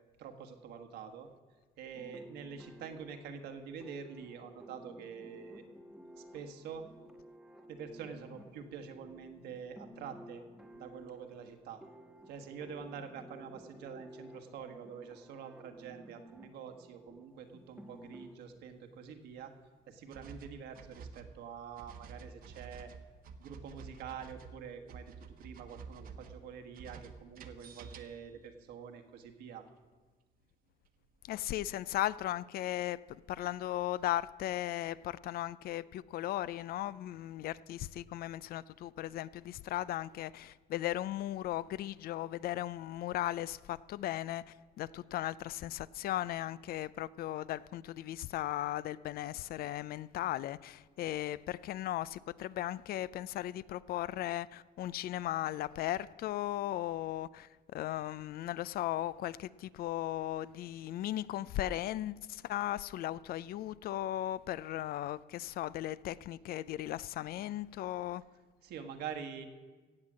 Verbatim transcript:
troppo sottovalutato, e nelle città in cui mi è capitato di vederli ho notato che spesso le persone sono più piacevolmente attratte da quel luogo della città. Cioè, se io devo andare a fare una passeggiata nel centro storico dove c'è solo altra gente, altri negozi, o comunque tutto un po' grigio, spento e così via, è sicuramente diverso rispetto a magari se c'è gruppo musicale, oppure, come hai detto tu prima, qualcuno che fa giocoleria, che comunque coinvolge le persone e così via. Eh sì, senz'altro, anche p- parlando d'arte portano anche più colori, no? Mm, Gli artisti, come hai menzionato tu, per esempio, di strada, anche vedere un muro grigio, vedere un murales fatto bene, dà tutta un'altra sensazione, anche proprio dal punto di vista del benessere mentale. E perché no, si potrebbe anche pensare di proporre un cinema all'aperto o ehm, non lo so, qualche tipo di mini conferenza sull'autoaiuto per, eh, che so, delle tecniche di rilassamento. Sì, o magari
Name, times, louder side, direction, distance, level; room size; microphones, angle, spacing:
voice 1, 0.2-1.3 1.8-5.6 6.2-6.9 7.7-10.4 10.8-11.8 12.3-19.5 19.9-22.9 23.4-29.7 68.6-69.5, right 7 dB, 80° right, 1.5 m, -46 dB
sound 1, 1.9-18.4, equal, 5° right, 1.2 m, -54 dB
sound 2, 20.1-28.5 32.0-32.1 33.8-33.9, right 5 dB, 60° right, 1.2 m, -51 dB
voice 2, 31.3-44.4 44.8-68.2, left 13 dB, 65° left, 0.4 m, -37 dB
16.5 x 7.6 x 7.4 m
cardioid pair, 110°, 17 cm